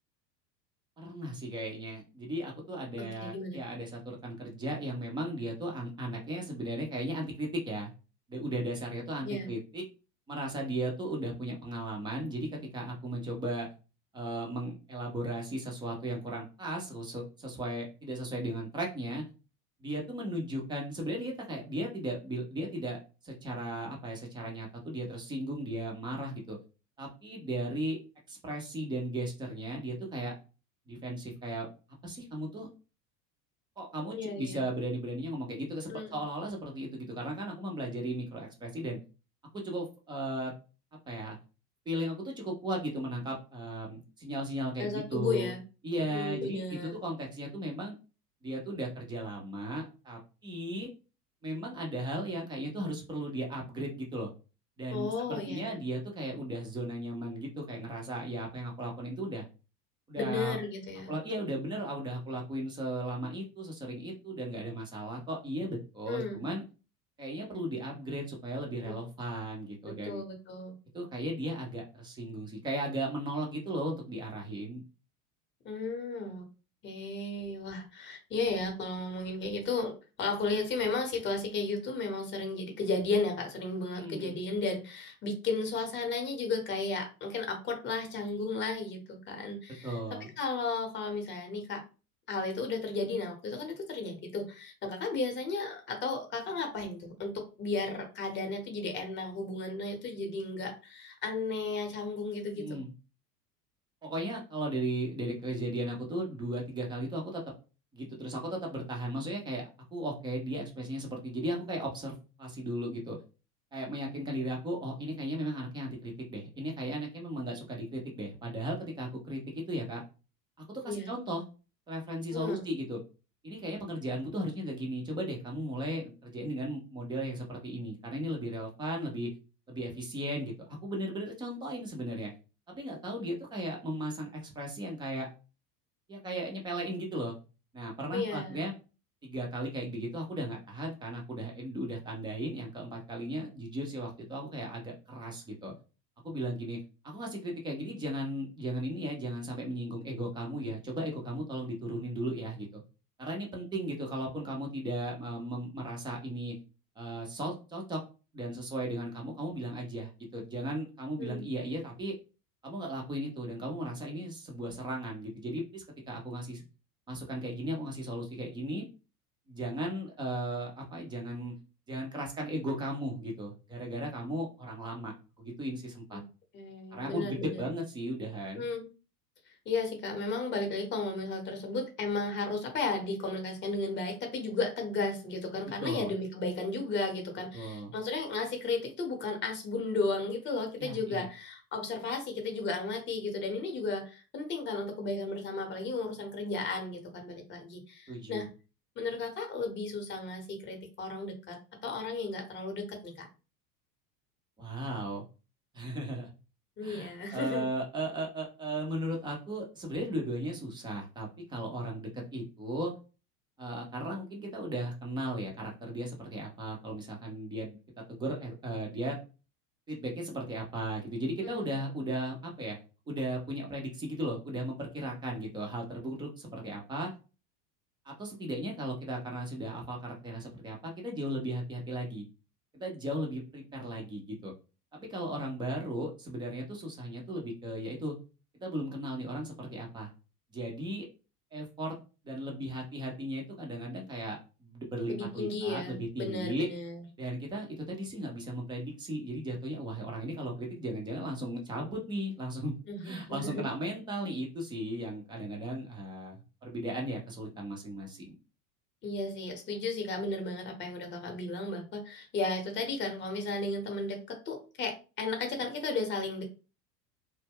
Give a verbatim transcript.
Pernah sih kayaknya. Jadi aku tuh Oke, ada gimana? ya ada satu rekan kerja yang memang dia tuh an anaknya sebenarnya kayaknya anti kritik ya. Da udah dasarnya tuh anti Iya. kritik, merasa dia tuh udah punya pengalaman, jadi ketika aku mencoba, eee, mengelaborasi sesuatu yang kurang pas, sesu sesuai tidak sesuai dengan track-nya, dia tuh menunjukkan sebenarnya dia ta kayak dia tidak bil dia tidak secara apa ya, secara nyata tuh dia tersinggung, dia marah gitu. Tapi dari ekspresi dan gesturnya dia tuh kayak defensif, kayak, "Apa sih kamu tuh? Kok kamu cu Iya iya. bisa berani-beraninya ngomong kayak gitu?" Sepe Mhm. seolah-olah seperti itu gitu. Karena kan aku mempelajari mikro ekspresi dan aku cukup, eee, apa ya, feeling aku tuh cukup kuat gitu menangkap, mmm, sinyal-sinyal kayak Bahasa tubuh gitu. ya? Iya, Mhm, jadi itu bener. tuh konteksnya tuh memang dia tuh udah kerja lama, tapi memang ada hal yang kayaknya tuh harus perlu dia upgrade gitu loh. Dan Oh, iya sepertinya iya. dia tuh kayak udah zona nyaman gitu, kayak ngerasa ya apa yang aku lakuin itu udah udah Bener gitu aku ya? la iya udah bener, ah, udah aku lakuin selama itu, sesering itu, dan nggak ada masalah kok. Iya betul, Mmm. cuman kayaknya perlu di-upgrade supaya lebih Mhm. relevan gitu dan Betul betul. itu kayaknya dia agak tersinggung sih, kayak agak menolak gitu loh untuk diarahin. Mmm, oke. Wah, iya ya kalau ngomongin kayak gitu, kalau aku lihat sih memang situasi kayak gitu memang sering jadi kejadian ya Kak, sering banget Mhm. kejadian dan bikin suasananya juga kayak mungkin awkward lah, canggung lah gitu kan. Tapi Betul. kalau kalau misalnya nih Kak, hal itu udah terjadi, nah waktu itu kan itu terjadi tuh. Nah Kakak biasanya atau Kakak ngapain tuh untuk biar keadaannya tuh jadi enak, hubungannya itu jadi nggak aneh, canggung gitu-gitu? Mhm. Pokoknya kalau dari dari kejadian aku tuh dua, tiga kali tuh aku tetep gitu terus, aku tetap bertahan. Maksudnya kayak aku oke, dia ekspresinya seperti jadi aku kayak observasi dulu gitu. Kayak meyakinkan diri aku, "Oh ini kayaknya memang anaknya anti kritik deh, ini kayaknya anaknya memang nggak suka dikritik deh." Padahal ketika aku kritik itu ya Kak, aku tuh kasih Iya. contoh, referensi Mmm. solusi gitu. "Ini kayaknya pekerjaanmu tuh harusnya nggak gini, coba deh kamu mulai kerjain dengan model yang seperti ini, karena ini lebih relevan, lebih lebih efisien," gitu. Aku bener-bener contohin sebenarnya, tapi nggak tahu dia tuh kayak memasang ekspresi yang kayak, ya kayak nyepelein gitu loh. Nah pernah tuh Iya. akhirnya tiga kali kayak begitu aku udah nggak tahan kan, aku udah en udah tandain, yang keempat kalinya jujur sih waktu itu aku kayak agak keras gitu. Aku bilang gini, "Aku ngasih kritik kayak gini jangan jangan ini ya, jangan sampai menyinggung ego kamu ya, coba ego kamu tolong diturunin dulu ya," gitu. "Karena ini penting gitu, kalaupun kamu tidak me mem merasa ini, eee, so cocok dan sesuai dengan kamu, kamu bilang aja gitu. Jangan kamu bilang Mmm. iya iya tapi kamu nggak lakuin itu dan kamu merasa ini sebuah serangan gitu. Jadi please ketika aku ngasih masukan kayak gini, aku ngasih solusi kayak gini, jangan, eee, apa, jangan jangan keraskan ego kamu gitu, gara-gara kamu orang lama." Aku gituin sih sempat. Oke, Karena aku bener gede bener. banget sih udahan. Mmm. Iya sih Kak, memang balik lagi kalau ngomongin hal tersebut emang harus apa ya, dikomunikasikan dengan baik tapi juga tegas gitu kan, karena ya Betul. demi kebaikan juga gitu kan. Betul. Maksudnya ngasih kritik tuh bukan asbun doang gitu loh, kita Iya juga iya. observasi, kita juga amati gitu dan ini juga penting kan untuk kebaikan bersama, apalagi urusan kerjaan gitu kan balik lagi. Nah, Setuju. menurut Kakak lebih susah ngasih kritik ke orang dekat atau orang yang nggak terlalu dekat nih Kak? Wow. Iya. Eee, e e e eee, menurut aku sebenarnya dua-duanya susah, tapi kalau orang deket itu, eee, karena mungkin kita udah kenal ya karakter dia seperti apa, kalau misalkan dia kita tegur, eh, eee, dia feedback-nya seperti apa gitu. Jadi kita Mhm. udah udah apa ya, udah punya prediksi gitu loh, udah memperkirakan gitu hal terburuk seperti apa, atau setidaknya kalau kita karena sudah hafal karakternya seperti apa, kita jauh lebih hati-hati lagi. Kita jauh lebih prepare lagi gitu. Tapi kalau orang baru sebenarnya tuh susahnya tuh lebih ke ya itu, kita belum kenal nih orang seperti apa. Jadi effort dan lebih hati-hatinya itu kadang-kadang kayak d Lebih tinggi berlipat-lipat, ya? lebih Bener tinggi, bener. dan kita itu tadi sih nggak bisa memprediksi. Jadi jatuhnya, "Wah orang ini kalau kritik jangan-jangan langsung cabut nih, langsung langsung kena mental nih." Itu sih yang kadang-kadang, eee, perbedaan ya kesulitan masing-masing. Iya sih, setuju sih Kak, bener banget apa yang udah Kakak bilang bahwa, ya itu tadi kan kalau misalnya dengan temen deket tuh kayak enak aja kan kita udah saling dek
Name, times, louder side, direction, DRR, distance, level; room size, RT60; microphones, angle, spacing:
voice 1, 1.0-7.9 8.3-9.8 10.3-13.7 14.1-19.2 19.8-23.0 23.2-26.6 27.0-28.0 28.3-30.3 30.9-31.7 32.0-32.7 33.8-39.0 39.5-40.5 41.1-41.4 41.9-45.5 45.8-48.0 48.4-50.9 51.4-54.3 54.8-59.5 60.1-60.6 61.1-66.6 67.2-70.2 70.9-74.8 83.9-84.4 89.8-90.3 102.6-102.9 104.0-107.4 107.9-113.2 113.7-120.0 120.6-121.4 121.9-123.0 123.4-129.3 129.7-130.5 130.8-132.3 132.7-135.3 136.1-137.3 137.7-138.7 139.2-145.7 146.2-146.8 147.0-152.8 153.2-156.5 157.0-158.0 158.3-162.1 162.6-166.7 167.1-168.8 169.5-171.5 171.9-176.2 176.9-178.6 185.7-186.1 187.5-187.9 190.8-191.3 198.1-198.5 204.6-205.2 205.7-206.3 206.8-212.9 213.6-217.8 218.1-219.2 219.9-222.8 223.1-227.1 228.1-232.2 232.7-234.5 234.9-238.2 238.6-240.1 240.5-241.1 241.5-241.9 242.2-246.7 247.2-252.8 253.0-258.3, right 1 dB, 10° right, 0 dB, 0.4 m, -36 dB
voice 2, 3.0-3.6 9.2-9.5 34.1-34.6 35.9-36.2 44.8-45.6 46.0-47.0 54.9-55.8 60.2-61.1 66.1-66.5 68.8-68.9 70.0-70.7 75.6-76.4 76.8-79.9 80.2-91.8 92.3-102.8 120.9-121.1 122.3-122.7 138.1-138.6 161.2-161.5 176.1-176.3 176.5-177.6 178.5-178.9 179.7-198.5 199.0-201.6 201.8-203.3 206.8-207.7 221.4-221.8 245.1-247.1 252.9-253.6 259.0-264.2 264.5-266.5, left 3 dB, 25° left, 4 dB, 0.8 m, -34 dB
2.1 x 2.1 x 3.4 m, 0.33 s
figure-of-eight pair, 80°, 48 cm